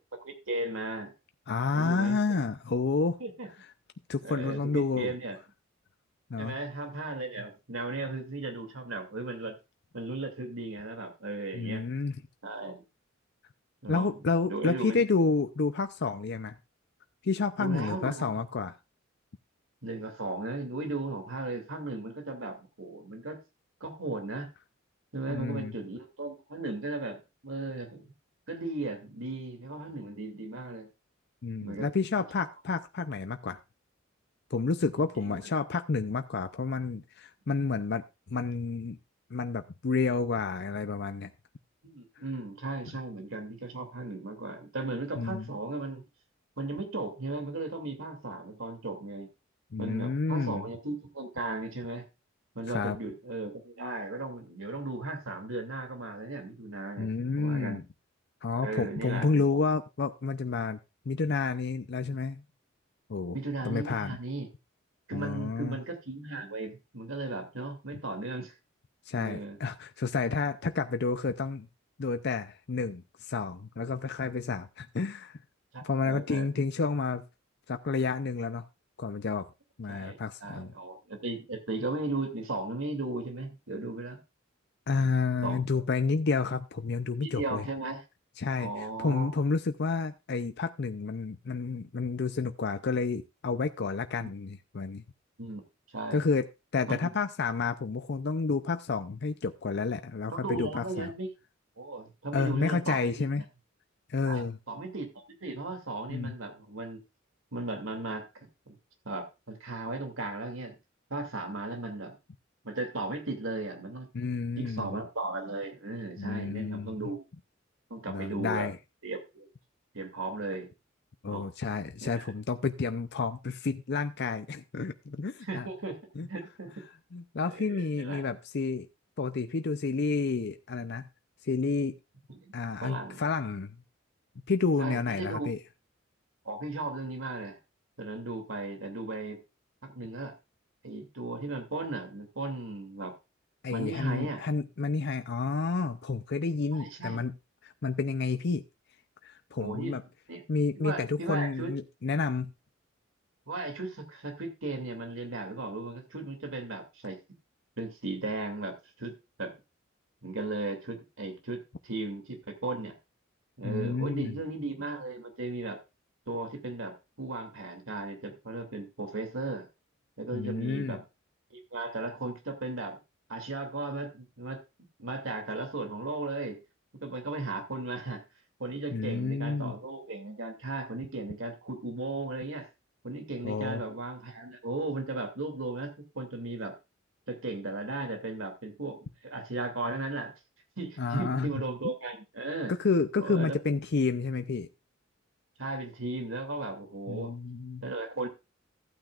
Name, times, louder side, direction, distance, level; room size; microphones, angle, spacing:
voice 1, 0.2-1.1 1.7-2.2 3.2-3.5 4.2-5.4 6.4-9.5 9.9-11.8 12.4-12.8 13.8-14.1 14.4-15.0 17.6-18.4 19.8-23.4 23.8-24.5 25.1-28.1 28.5-30.9 31.6-31.9 32.2-32.5 35.0-35.4 41.8-46.0 46.6-49.3 49.8-52.0 52.5-57.8 58.6-59.4 63.3-64.5 65.1-68.5 69.1-69.6 75.7-76.6 79.9-84.2 85.4-85.6 87.2-88.0 88.6-89.3 94.2-94.3 95.4-95.6 95.9-96.2 96.9-97.0 100.3-101.3 101.8-103.1 104.2-105.1 105.4-107.0 107.5-108.8 109.0-110.8 111.1-112.2 112.6-114.1 114.6-117.3 117.9-118.7 119.0-119.5 119.9-120.7 121.3-121.5 122.0-122.2 125.4-125.9 126.2-126.7 127.5-128.2 132.4-132.5 132.8-133.3 134.8-135.5 136.4-137.6 138.0-139.4 139.8-140.3 140.8-143.1 143.7-144.4 146.7-147.2 149.6-150.0 150.3-150.4 150.8-151.7 153.5-157.2 157.8-159.1 159.4-159.5 160.2-163.0 163.6-165.8 166.3-169.7 170.2-171.0 171.5-173.0 173.3-174.6 175.0-176.6 177.0-178.2 178.6-182.7 183.0-186.7 187.3-190.3 190.8-192.7 193.2-193.6 195.6-197.3 197.8-198.3, right 2 dB, 85° right, 2.6 m, -36 dB
voice 2, 1.5-3.2 4.1-5.1 6.3-6.6 11.5-12.2 13.9-16.5 17.2-18.7 25.3-25.7 31.4-33.6 34.5-39.0 39.3-41.3 45.2-45.4 49.7-50.6 52.7-53.0 57.0-57.8 58.4-60.8 61.1-62.4 63.1-63.4 63.6-64.2 65.1-65.8 69.1-71.7 72.0-75.4 75.8-77.2 77.7-78.6 79.0-79.5 79.8-80.7 84.9-87.7 88.4-88.7 89.0-95.0 96.1-96.5 96.7-101.1 102.3-103.4 104.1-104.6 106.1-106.3 114.1-115.0 116.2-116.9 118.1-118.8 121.2-125.7 126.2-126.3 127.1-128.9 129.2-131.1 131.4-131.9 132.5-133.7 134.5-135.6 143.6-147.3 147.6-148.6 149.2-150.0 150.5-152.5 163.6-164.4 170.3-171.0 178.9-179.8 183.4-183.8 191.0-191.5 191.8-191.9 192.7-194.7 197.1-197.8, left 4 dB, 55° left, 0.6 m, -30 dB
15.0 x 8.9 x 2.5 m
head